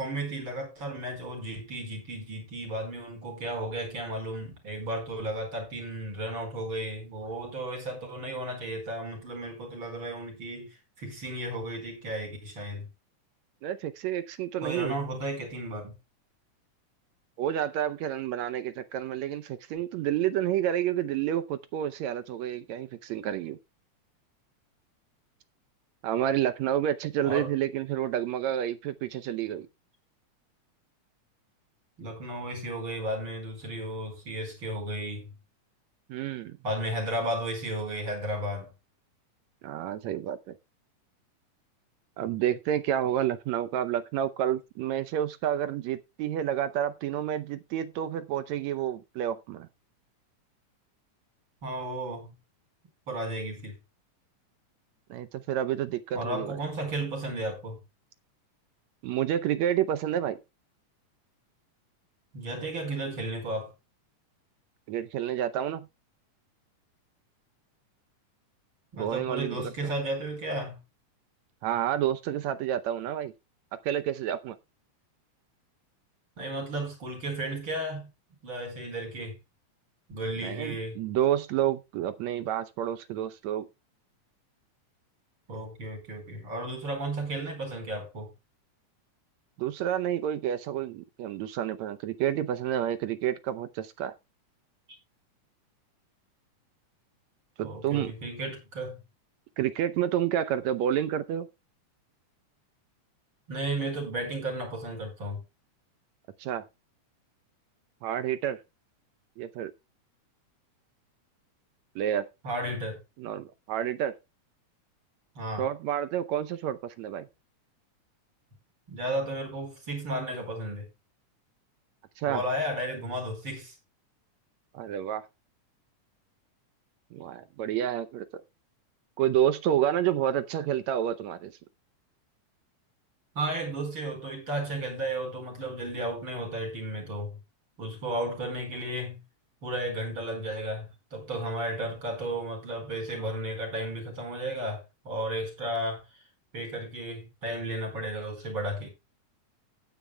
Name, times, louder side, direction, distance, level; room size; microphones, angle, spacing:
voice 1, 0.0-12.9 14.6-15.9 27.2-27.5 32.0-35.3 36.6-38.7 51.6-52.4 53.1-53.8 56.1-57.8 62.3-63.7 68.9-70.8 76.4-78.1 78.4-79.4 80.1-81.0 85.5-88.3 97.6-99.0 103.5-105.4 112.4-113.0 115.4-115.7 118.9-120.9 122.2-123.8 133.4-137.4 137.8-139.2 139.6-146.2 146.5-148.9, right 1 dB, 40° right, 5.3 m, -34 dB
voice 2, 13.6-14.9 17.4-23.6 26.0-29.7 36.1-36.5 39.6-40.6 42.2-49.7 55.1-56.6 59.0-60.4 64.9-65.9 69.0-69.7 71.6-73.3 73.7-74.6 80.4-83.7 89.6-94.2 97.6-98.1 99.6-101.5 106.4-106.6 108.0-108.6 109.4-109.7 112.0-112.3 113.2-114.2 115.6-117.3 122.2-122.4 124.7-125.3 127.1-128.3 129.2-131.5, right 11 dB, 75° right, 1.8 m, -29 dB
16.5 x 9.3 x 2.2 m
omnidirectional pair, 3.6 m